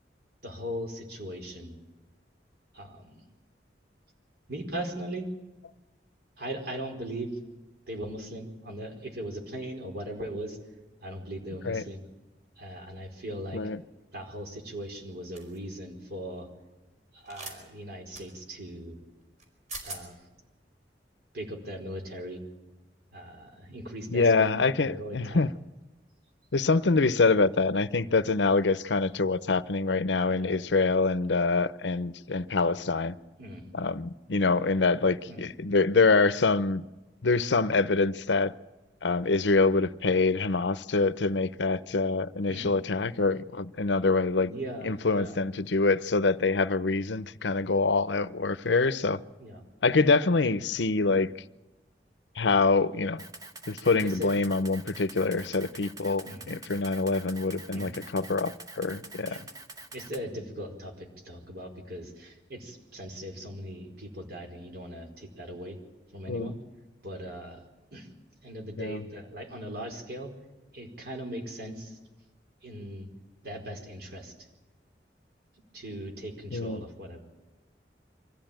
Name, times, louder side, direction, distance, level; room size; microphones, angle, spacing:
voice 1, 0.4-1.8 2.7-3.2 4.5-5.3 6.4-7.4 7.9-10.6 11.0-12.0 12.6-13.6 14.1-16.5 17.1-18.9 19.8-20.1 21.3-22.4 23.1-25.4 27.9-28.2 30.2-30.6 33.4-33.7 35.3-35.5 42.5-42.8 44.4-45.4 49.4-49.6 49.9-50.2 51.0-51.2 54.1-54.3 56.2-56.5 57.7-58.1 59.3-59.4 59.9-65.8 66.1-66.6 67.0-67.6 67.9-68.1 68.4-70.3 70.7-72.0 72.6-73.1 73.4-74.5 75.7-77.2, equal, 65° right, 4.7 m, -39 dB
sound 1, 15.4-15.6 17.3-17.6 18.1-18.3 19.4-19.5 19.7-20.0, right 2 dB, 45° right, 5.1 m, -40 dB
voice 2, 24.1-25.5 26.5-33.1 33.7-36.8 37.2-38.5 39.0-44.5 44.8-49.2 49.8-51.3 52.4-53.2 53.7-59.4 66.3-66.5 68.8-69.0 76.5-76.8, left 3 dB, 90° left, 0.8 m, -25 dB
Camera, 53.2-60.2, right 2 dB, 20° right, 1.5 m, -46 dB
24.5 x 15.0 x 9.0 m
head